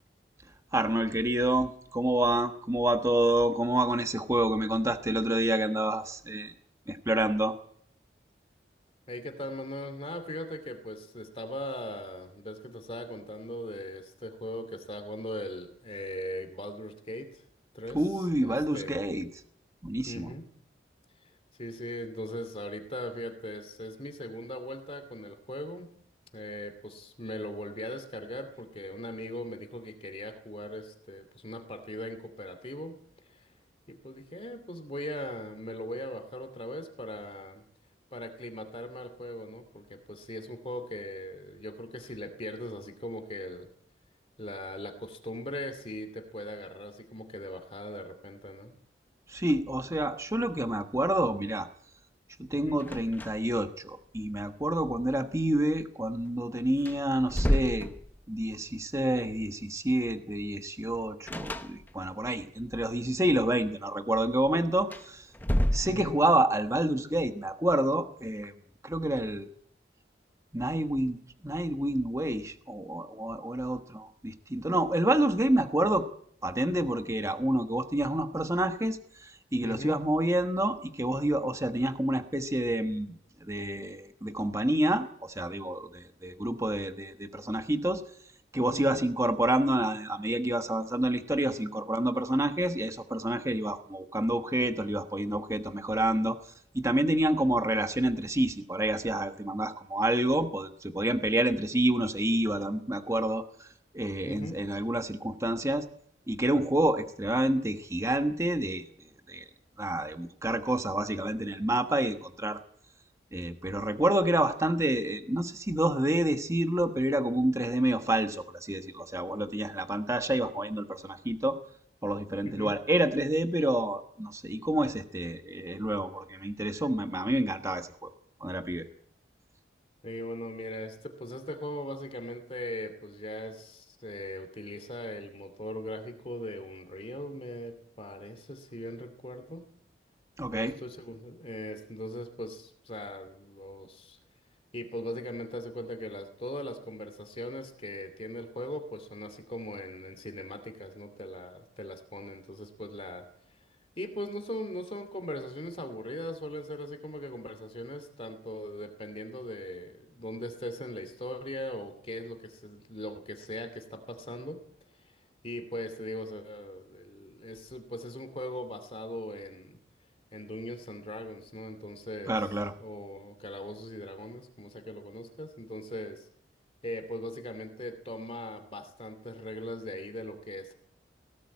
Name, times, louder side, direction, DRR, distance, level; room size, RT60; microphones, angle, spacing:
voice 1, 0.7-6.5 6.9-7.5 17.9-19.3 19.8-20.3 49.3-51.7 52.4-57.9 58.3-65.3 65.7-68.5 68.8-69.5 70.5-71.2 71.4-76.0 76.4-83.1 83.5-88.0 88.5-96.4 96.7-103.7 103.9-105.9 106.3-108.9 109.3-109.4 109.8-112.6 113.3-121.5 122.0-128.1 128.4-128.8 140.4-140.7 172.3-172.7, right 1 dB, 15° right, 8 dB, 1.2 m, -28 dB
voice 2, 9.1-17.5 17.7-19.0 20.1-20.5 21.2-21.3 21.6-25.9 26.3-32.9 33.3-33.5 33.9-37.6 38.1-43.7 44.4-48.8 52.5-52.8 65.9-66.2 79.6-80.0 88.7-89.0 104.2-104.6 122.4-122.8 130.0-139.7 140.5-144.2 144.7-153.3 154.0-164.6 165.0-169.8 170.3-172.5 172.8-176.3 176.8-180.7, left 1 dB, 30° left, 8 dB, 2.6 m, -39 dB
sound 1, 52.8-53.6 53.9-54.0 56.3-56.4 56.8-58.5 61.3-62.2 64.8-66.4, equal, 10° left, 0.8 m, -30 dB
18.0 x 18.0 x 8.6 m, 0.65 s
head